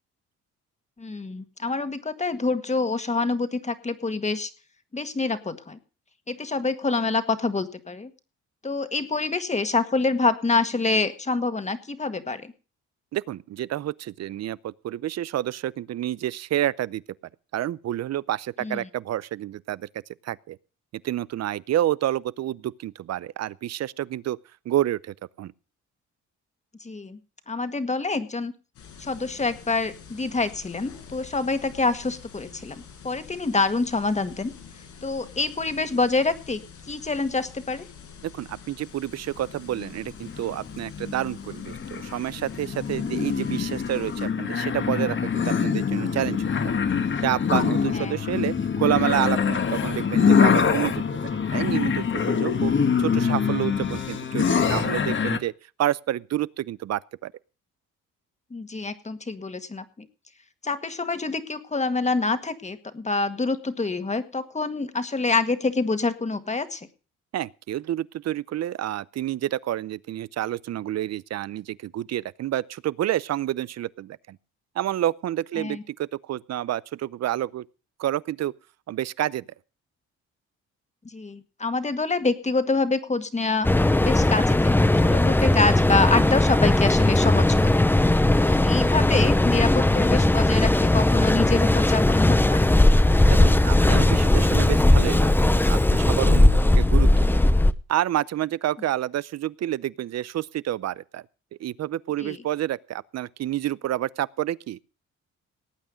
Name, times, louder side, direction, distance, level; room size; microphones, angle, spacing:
voice 1, 1.0-4.5 4.9-5.8 6.3-8.1 8.6-12.5 18.6-18.9 26.8-27.2 27.5-28.5 29.0-34.5 35.0-36.6 36.9-37.9 47.9-48.2 58.5-60.1 60.6-66.9 75.6-75.8 81.1-83.7 84.0-84.7 85.0-87.8 88.4-92.8 102.2-102.4, left 3 dB, 25° left, 1.8 m, -26 dB
voice 2, 13.1-17.0 17.5-19.9 20.2-20.6 21.0-24.4 24.7-25.5 38.2-45.2 45.4-46.7 47.2-51.0 51.5-52.7 53.0-55.5 55.8-57.3 67.3-74.4 74.8-77.6 78.0-78.5 78.9-79.4 93.3-97.4 97.9-101.2 101.6-104.8, right 12 dB, 60° right, 0.6 m, -29 dB
sound 1, 28.7-44.3, left 6 dB, 90° left, 6.2 m, -46 dB
sound 2, 39.8-55.4, left 6 dB, 40° left, 1.6 m, -24 dB
Mechanical fan, 83.6-97.7, left 1 dB, 5° left, 0.7 m, -18 dB
18.5 x 8.9 x 5.1 m
cardioid pair, 90°, 30 cm